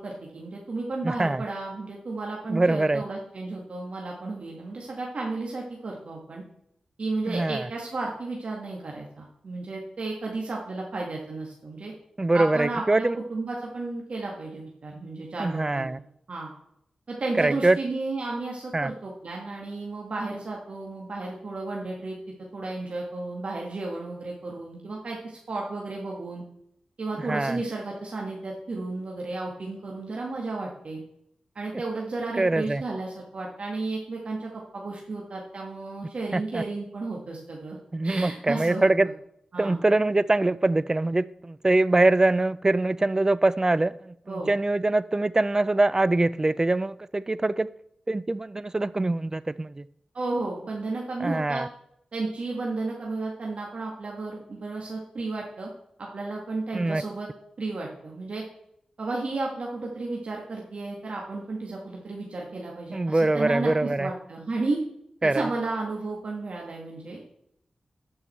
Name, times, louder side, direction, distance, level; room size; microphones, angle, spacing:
voice 1, 0.0-6.4 7.0-11.9 12.3-15.9 16.3-16.5 17.1-22.2 22.5-26.4 27.0-31.0 31.6-37.8 38.0-38.9 39.5-39.8 44.3-44.5 50.1-51.6 52.1-55.7 56.0-57.3 57.6-58.4 59.0-64.8 65.2-67.3, right 3 dB, 65° right, 1.9 m, -33 dB
voice 2, 1.0-1.4 2.5-3.0 7.2-7.7 12.2-13.2 15.4-16.0 17.4-17.8 18.7-18.9 27.3-27.6 32.4-32.8 36.3-36.6 37.9-39.1 39.6-47.7 48.1-49.8 51.2-51.7 56.7-57.0 62.9-64.1 65.2-65.4, right 2 dB, 30° right, 0.5 m, -23 dB
12.5 x 5.5 x 4.5 m
cardioid pair, 45°, 2 cm